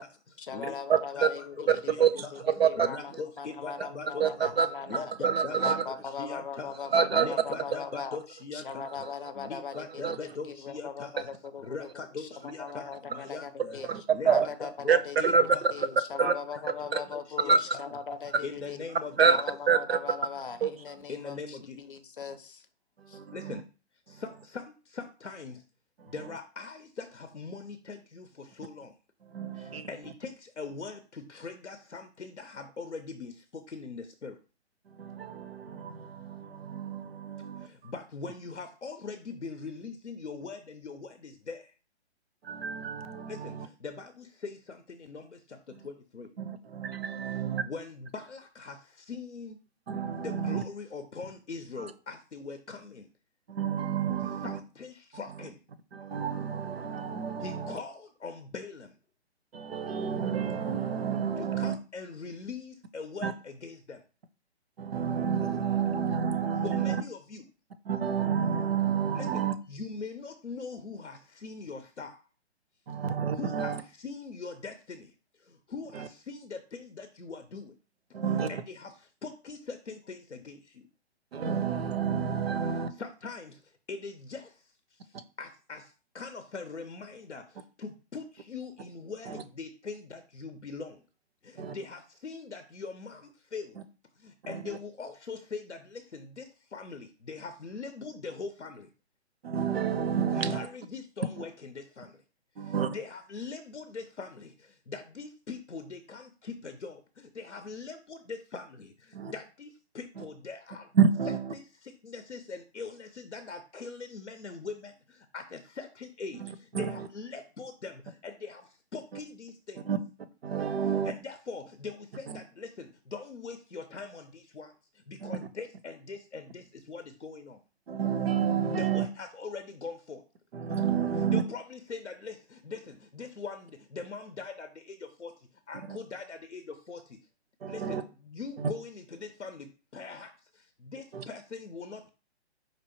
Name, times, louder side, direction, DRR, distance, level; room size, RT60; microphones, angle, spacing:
voice 1, 0.4-5.1 5.6-8.2 8.5-11.9 12.2-18.8 19.3-22.7 23.1-23.2, left 6 dB, 50° left, 10 dB, 0.6 m, -40 dB
voice 2, 1.1-2.4 2.8-4.5 4.9-6.8 7.1-9.0 9.4-11.3 11.6-13.8 14.1-15.6 16.2-16.6 16.9-18.0 18.4-19.4 21.1-21.8 23.3-23.7 24.1-25.6 26.0-28.9 29.5-34.4 37.6-41.7 43.3-46.3 47.3-49.6 50.1-53.1 54.3-55.6 57.4-59.0 61.4-64.0 66.6-67.5 69.2-72.2 73.3-77.7 78.2-80.9 82.6-91.0 91.4-93.8 94.2-98.9 100.3-102.2 102.6-110.9 111.3-119.8 121.0-127.6 128.7-130.2 131.1-137.2 137.7-142.1, left 4 dB, 90° left, 8 dB, 0.6 m, -42 dB
voice 3, 1.7-2.1 2.6-2.9 4.2-4.3 4.6-4.7 5.2-5.8 6.9-7.3 10.0-10.2 13.8-14.5 14.9-15.9 16.2-16.3 16.9-17.0 17.5-17.6 19.2-19.4 19.7-20.0 20.6-20.7 23.0-23.6 29.3-29.9 34.9-37.7 42.4-43.7 46.4-47.6 49.9-50.6 53.5-54.6 55.9-57.8 59.5-61.7 63.2-63.3 64.8-67.0 67.9-69.5 72.9-73.8 78.1-78.6 81.3-82.9 89.3-89.4 91.6-91.7 94.5-94.8 99.4-100.7 102.6-102.9 109.1-109.3 110.2-110.3 111.0-111.5 116.4-117.1 119.9-120.0 120.4-121.1 125.2-125.4 127.9-129.1 130.5-131.4 137.6-138.0 138.6-138.7 141.1-141.2, right 6 dB, 60° right, 12 dB, 0.6 m, -28 dB
5.2 x 3.0 x 2.9 m, 0.35 s
figure-of-eight pair, 135°, 34 cm